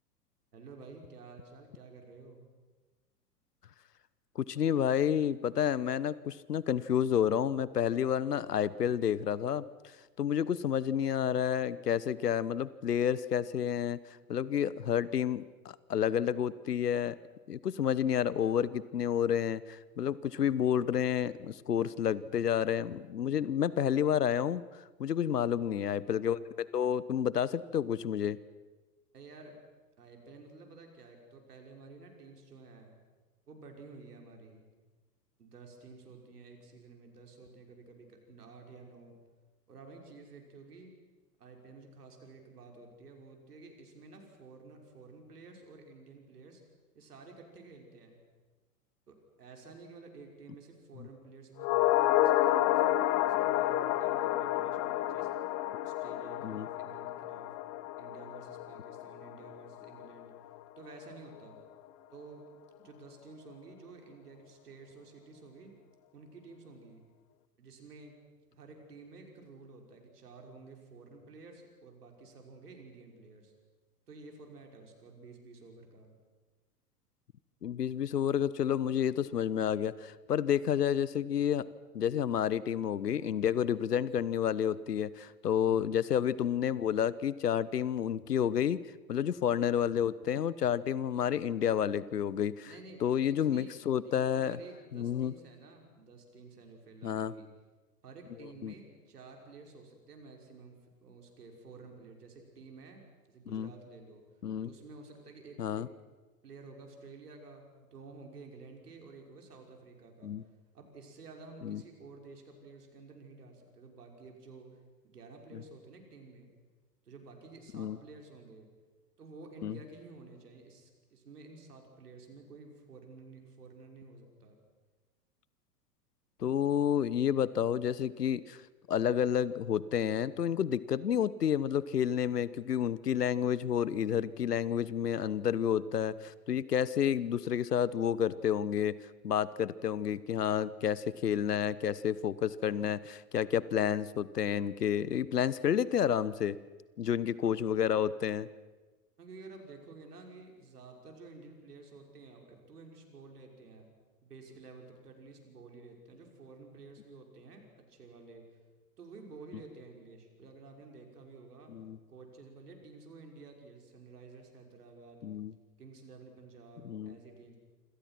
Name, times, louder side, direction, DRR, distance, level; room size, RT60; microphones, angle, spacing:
voice 1, 0.5-2.4 25.2-25.6 29.1-29.6 30.0-32.9 33.5-34.7 35.4-39.2 39.7-41.0 41.4-46.6 46.9-48.2 49.1-55.3 55.8-57.5 58.0-60.3 60.8-61.6 62.1-62.4 62.8-65.8 66.1-67.1 67.6-68.1 68.5-73.5 74.1-76.1 85.6-86.0 92.6-93.7 94.0-97.5 98.0-104.2 104.6-105.9 106.4-110.3 110.7-116.5 117.1-118.7 119.2-124.6 147.4-147.5 149.2-153.9 154.2-158.6 159.0-161.7 162.1-165.3 165.8-167.6, right 3 dB, 75° right, 3 dB, 5.9 m, -52 dB
voice 2, 4.3-9.7 10.2-14.0 14.3-17.2 17.5-28.4 56.4-56.7 77.6-81.7 81.9-88.8 89.1-92.7 93.0-94.6 94.9-95.3 97.0-97.3 98.6-98.7 103.5-103.7 104.4-104.7 105.6-105.9 110.2-110.4 111.6-111.8 115.5-115.6 117.7-118.0 119.6-119.8 126.4-128.6 128.9-139.0 139.2-146.6 147.0-148.5 161.7-162.0 165.2-165.5 166.8-167.2, left 9 dB, 80° left, 19 dB, 1.1 m, -30 dB
sound 1, 51.6-60.1 60.3-60.4, left 14 dB, 35° left, 1.4 m, -30 dB
27.0 x 27.0 x 6.1 m, 1.3 s
figure-of-eight pair, 100°, 47 cm